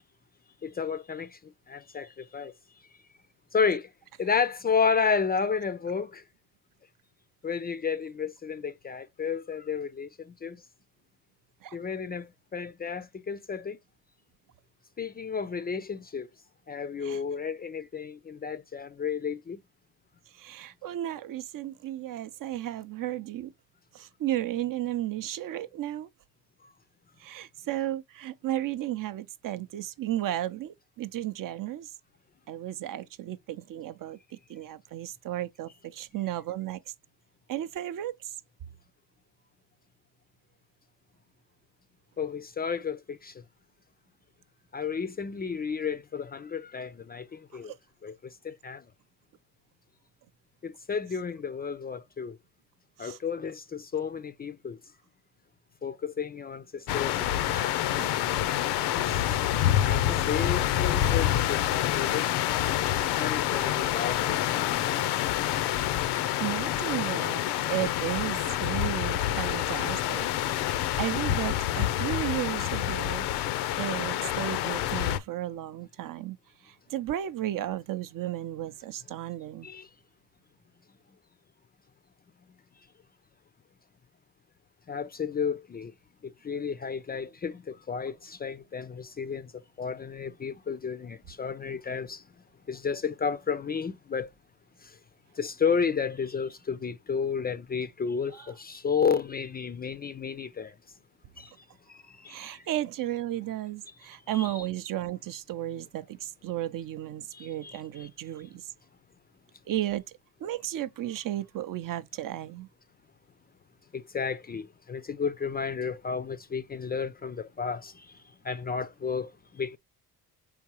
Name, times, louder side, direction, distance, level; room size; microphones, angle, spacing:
voice 1, 0.6-1.4 1.7-2.5 3.5-3.9 4.2-6.2 7.4-10.6 11.7-13.8 15.0-16.3 16.7-19.6 42.2-43.3 44.7-47.7 48.0-48.8 50.6-52.4 53.0-54.8 55.8-57.9 58.6-59.3 59.8-62.3 63.2-64.4 79.6-79.9 84.9-85.9 86.2-89.5 89.8-92.2 92.7-94.3 94.8-94.9 95.4-100.7 101.4-101.5 101.9-102.6 104.3-104.7 107.3-108.1 113.9-118.1 118.4-119.8, left 6 dB, 25° left, 0.3 m, -32 dB
voice 2, 20.3-23.5 23.9-26.1 27.2-31.9 32.5-36.9 37.5-38.3 47.5-47.8 53.0-53.2 58.0-58.1 65.9-66.1 66.4-70.3 70.6-73.3 73.8-76.4 76.6-79.7 98.3-98.5 102.3-108.7 109.7-112.7, right 13 dB, 55° right, 0.5 m, -34 dB
sound 1, 56.9-75.2, left 12 dB, 90° left, 0.5 m, -27 dB
4.7 x 3.5 x 2.9 m
cardioid pair, 90°, 39 cm